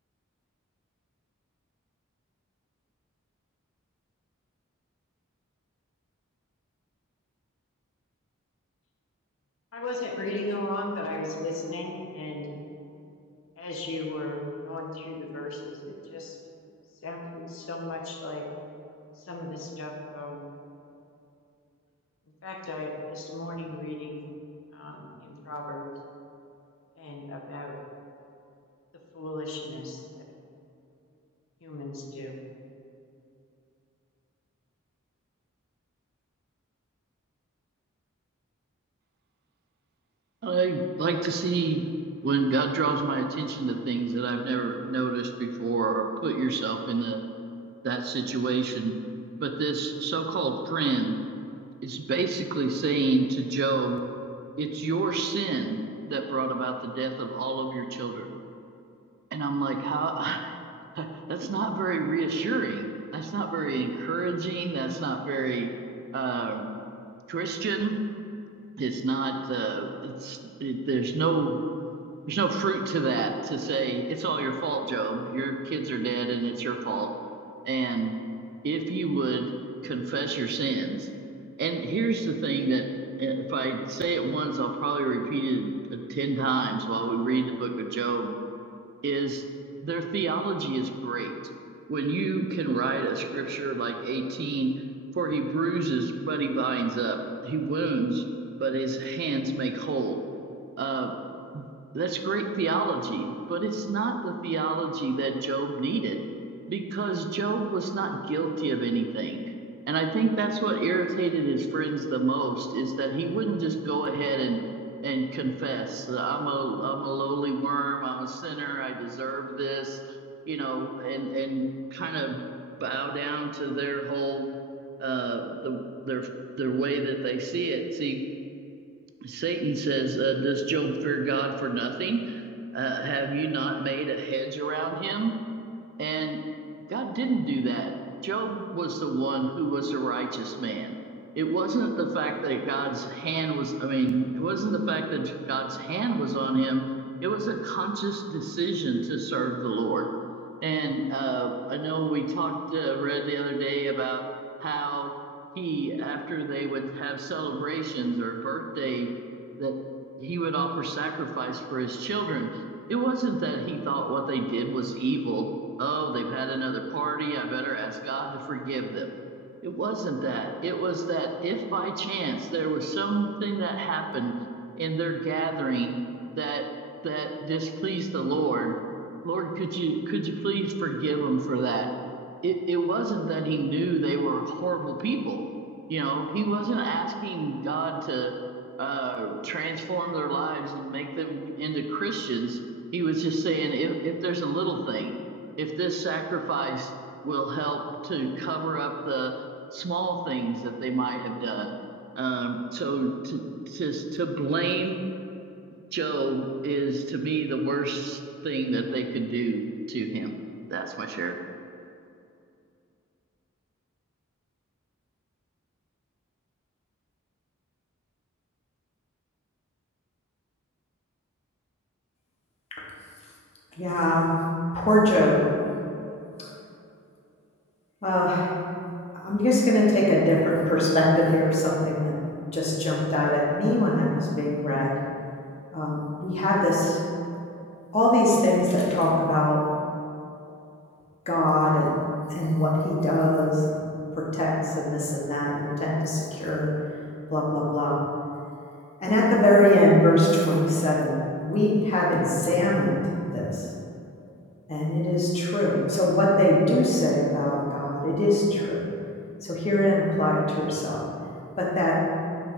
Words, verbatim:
I wasn't reading along, but I was listening, and as you were going through the verses, it just sounded so much like some of the stuff. Um, in fact, I this morning reading um, in Proverbs and about the foolishness that humans do. I like to see when God draws my attention to things that I've never noticed before, or put yourself in the, that situation. But this so-called friend is basically saying to Job, it's your sin that brought about the death of all of your children. And I'm like, how? That's not very reassuring. That's not very encouraging. That's not very uh, Christian. It's not, uh, it's, it, there's no, there's no fruit to that, to say, it's all your fault, Job. Your kids are dead and it's your fault. And if you would confess your sins, and here's the thing that if I say it once, I'll probably repeat it ten times while we read the book of Job, is their theology is great. When you can write a scripture like eighteen, for he bruises, but he binds up. He wounds, but his hands make whole. Uh, that's great theology, but it's not the theology that Job needed, because Job was not guilty of anything. And I think that's what irritated his friends the most, is that he wouldn't just go ahead and, and confess, I'm a, I'm a lowly worm, I'm a sinner, I deserve this, you know, and, and kind of bow down to their whole, uh, the, their, their way that they see it. See, Satan says, uh, does Job fear God for nothing? Uh, have you not made a hedge around him? And God didn't do that. Job was the one who was a righteous man. It wasn't the fact that God's hand was, I mean, it wasn't the fact that God's hand was on him. It was a conscious decision to serve the Lord. And uh, I know we talked, uh, read the other day about how he, after they would have celebrations or birthday, that he would offer sacrifice for his children. It wasn't that he thought what they did was evil. Oh, they've had another party, I better ask God to forgive them. It wasn't that. It was that if by chance there was something that happened in their gathering that that displeased the Lord, Lord, could you could you please forgive them for that? It, it wasn't that he knew they were horrible people. You know, he wasn't asking God to uh, transform their lives and make them into Christians. He was just saying, if, if there's a little thing, if this sacrifice will help to cover up the small things that they might have done. Um, so to, to, to blame Job is, to me, the worst thing that they could do to him. That's my share. Yeah, poor Job. Uh, I'm just going to take a different perspective here, something that just jumped out at me when I was being read. Um, we have this, all these things that talk about God and, and what he does, protects and this and that, protect, secure, blah, blah, blah. And at the very end, verse twenty-seven, we have examined this, and it is true. So what they do say about God, it is true. So hear it and apply it to yourself. But that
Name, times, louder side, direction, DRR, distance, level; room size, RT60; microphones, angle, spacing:
voice 1, 9.7-12.6 13.6-16.4 17.0-18.5 19.3-20.4 22.4-24.2 24.7-25.9 27.0-27.8 29.1-30.2 31.6-32.4, left 2 dB, 70° left, 1 dB, 0.7 m, -36 dB
voice 2, 40.4-41.9 42.2-47.2 47.8-48.9 49.4-51.2 51.8-54.0 54.6-55.8 56.1-58.3 59.3-60.6 61.0-65.7 66.1-66.6 67.3-68.0 68.8-71.6 72.3-77.1 77.6-78.1 78.6-79.5 79.8-81.1 81.6-82.9 83.2-88.3 89.0-89.4 89.8-91.3 91.9-94.8 95.1-98.2 98.6-100.2 100.8-101.2 101.5-101.7 101.9-106.2 106.7-109.4 109.9-114.6 115.0-120.2 120.5-122.4 122.8-124.5 125.0-126.3 126.6-128.2 129.2-132.4 132.7-135.4 136.0-136.4 136.9-137.9 138.2-140.9 141.4-146.9 147.2-150.1 150.6-154.3 154.6-155.1 155.6-159.1 159.6-159.8 160.2-162.6 162.9-165.5 165.8-169.1 169.6-174.4 174.8-176.0 176.4-176.7 177.0-178.8 179.2-181.9 182.4-185.4 185.9-188.3 188.8-192.6 192.9-195.1 195.6-196.9 197.2-199.4 199.7-201.7 202.2-205.0 205.9-210.4 210.7-211.4, right 4 dB, 45° right, 7 dB, 0.3 m, -28 dB
voice 3, 223.8-224.3 224.7-225.5 228.0-228.5 229.2-232.2 232.5-235.0 235.7-237.0 237.9-239.7 241.3-242.0 242.3-243.8 244.1-246.7 247.3-248.0 249.0-253.0 253.3-253.7 254.7-258.8 259.4-261.0 261.6-262.1, left 1 dB, 30° left, -3 dB, 0.9 m, -22 dB
5.8 x 3.2 x 5.2 m, 2.6 s
head